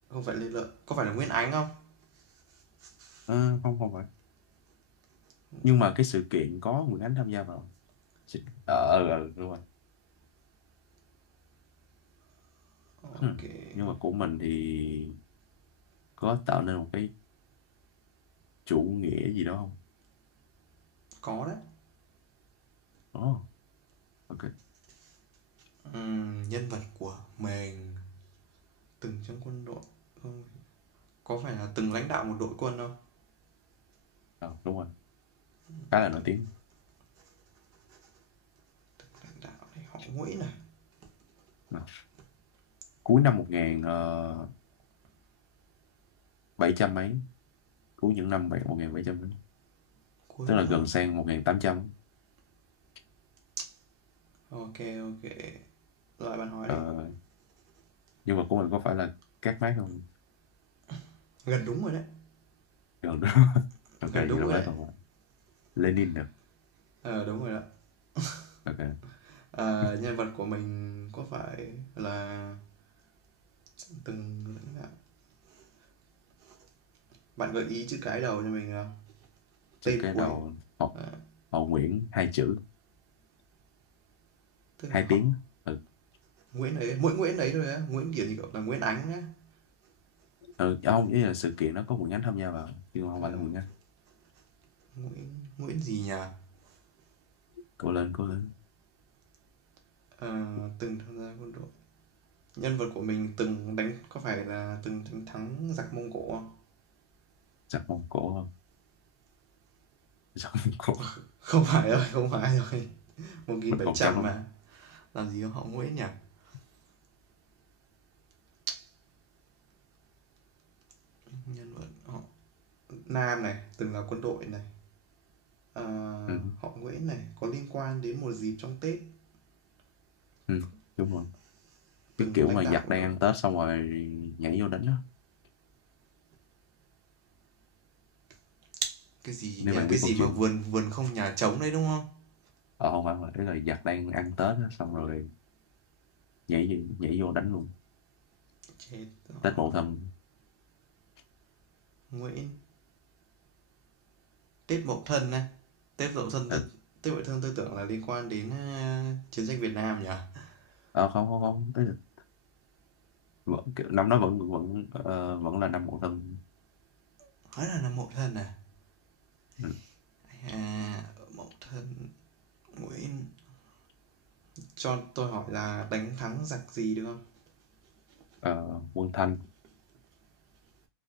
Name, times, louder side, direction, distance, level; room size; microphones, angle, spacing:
voice 1, 0.1-1.8 5.5-5.9 13.0-13.9 21.2-21.7 25.8-28.0 29.0-29.8 30.2-30.5 31.3-33.0 35.7-35.9 39.2-40.6 50.4-50.8 53.6-53.7 54.5-55.6 56.2-56.9 60.9-61.0 61.5-62.2 64.0-64.8 67.0-67.7 68.2-68.5 69.0-72.6 73.9-74.9 77.4-78.9 79.8-80.5 80.9-81.2 84.8-85.2 86.5-89.3 93.2-93.5 95.0-96.4 100.2-101.7 102.6-106.5 111.0-111.2 111.4-114.5 114.7-116.2 118.7-118.8 121.3-122.2 122.9-124.7 125.8-129.1 132.2-133.1 138.8-139.0 139.2-142.1 148.9-149.6 152.1-152.6 154.7-155.6 156.0-156.7 157.0-160.5 167.2-168.5 170.3-172.1 172.7-173.3 174.6-177.2, right 6 dB, 25° right, 0.5 m, -33 dB
voice 2, 3.3-4.1 5.6-7.7 8.3-9.6 13.2-13.4 13.7-15.2 16.2-17.1 18.7-19.7 23.1-23.4 24.4-24.5 34.4-34.9 35.9-36.5 41.7-42.0 43.1-44.5 46.6-47.2 48.0-49.4 50.5-51.9 56.7-57.1 58.3-59.1 59.4-60.0 63.0-63.7 64.0-64.9 65.8-66.3 68.7-69.0 79.8-80.5 80.8-80.9 81.5-82.6 84.9-85.4 85.7-85.8 90.6-93.7 97.8-98.5 107.7-108.5 110.4-111.0 113.7-114.2 126.3-126.5 130.5-130.7 131.0-131.3 132.2-135.0 139.6-140.4 142.8-145.3 146.5-147.7 149.4-150.1 156.5-156.6 160.9-162.0 163.5-166.4 169.6-169.8 178.4-179.4, left 9 dB, 75° left, 0.5 m, -28 dB
2.4 x 2.3 x 2.4 m
supercardioid pair, 165°, 14 cm